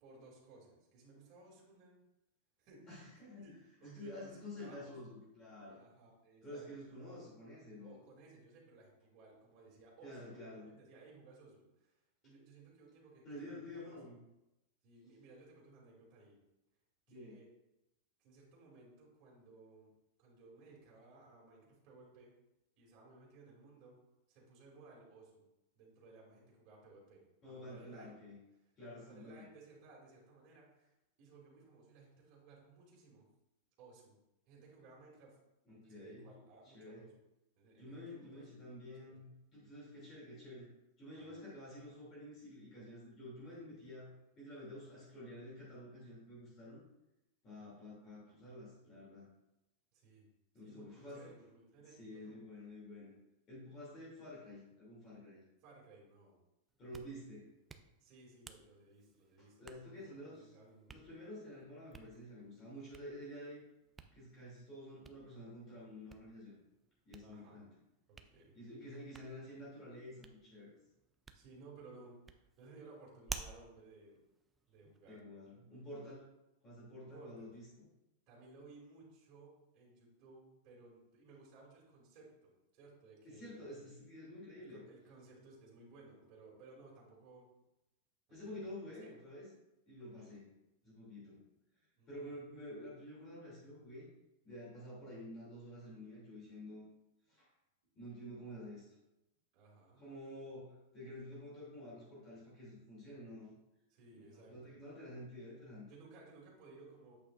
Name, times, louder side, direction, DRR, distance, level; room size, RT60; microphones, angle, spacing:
voice 1, 0.0-2.0 2.6-3.0 3.4-5.0 5.8-6.7 7.8-13.9 14.8-16.4 17.1-17.5 18.2-19.9 20.2-22.3 22.8-24.0 24.3-25.4 25.7-28.2 28.9-33.3 33.8-34.1 34.5-35.4 35.8-37.2 37.5-38.4 38.7-39.2 41.2-41.3 43.3-43.7 47.5-47.8 49.9-50.3 50.5-52.4 55.6-56.4 58.0-61.0 67.2-67.6 68.1-68.6 71.3-74.2 74.7-75.2 77.1-77.5 78.3-83.8 84.6-87.5 88.3-89.1 90.0-90.4 92.0-92.1 99.5-100.1 103.9-104.7 105.8-107.2, right 3 dB, 35° right, -4 dB, 2.5 m, -59 dB
voice 2, 2.9-3.5 3.8-5.8 6.4-7.9 10.0-10.7 13.2-14.2 17.1-17.4 27.4-28.4 28.8-29.4 35.7-36.3 36.7-37.0 37.8-40.7 41.0-46.8 47.4-49.3 50.5-51.3 51.8-53.2 53.5-55.4 56.8-57.5 59.4-60.5 60.9-63.6 64.1-66.5 67.1-67.7 68.5-70.7 75.1-76.2 76.6-77.9 83.2-84.8 88.3-89.5 89.9-90.5 90.8-91.4 92.1-94.1 94.4-96.8 97.3-97.5 97.9-98.9 100.0-103.5 104.1-105.8, left 1 dB, 25° left, -7 dB, 2.7 m, -50 dB
Hands, 56.7-75.2, right 5 dB, 10° right, 0.3 m, -55 dB
8.4 x 6.9 x 2.5 m, 0.92 s
supercardioid pair, 170°, 0 cm